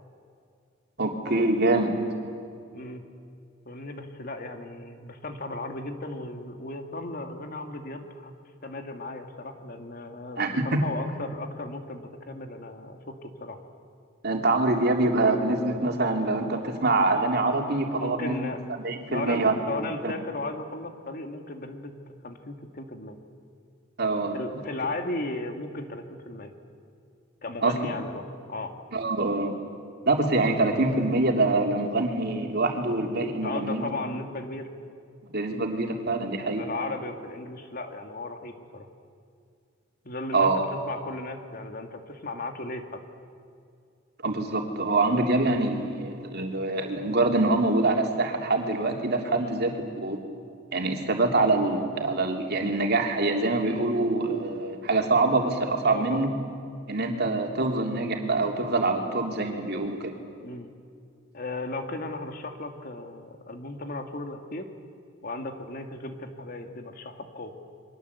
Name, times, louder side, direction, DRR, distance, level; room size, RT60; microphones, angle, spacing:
voice 1, 1.0-2.0 10.4-10.8 14.2-18.4 18.8-19.5 20.0-20.1 24.0-24.4 27.6-27.8 28.9-29.5 30.1-33.8 35.3-36.7 40.3-40.6 44.2-49.7 50.0-50.2 50.7-56.3 56.9-60.1, right 2 dB, 55° right, 2 dB, 3.3 m, -25 dB
voice 2, 3.7-8.3 8.6-13.6 18.0-18.6 19.1-21.9 22.2-23.2 24.3-26.5 27.4-28.7 33.4-34.7 36.6-38.9 40.0-40.5 40.9-42.8 49.4-49.6 55.8-56.3 60.4-60.7 61.3-64.7 65.2-67.5, left 2 dB, 50° left, 5 dB, 2.3 m, -36 dB
29.5 x 23.0 x 8.3 m, 2.3 s
head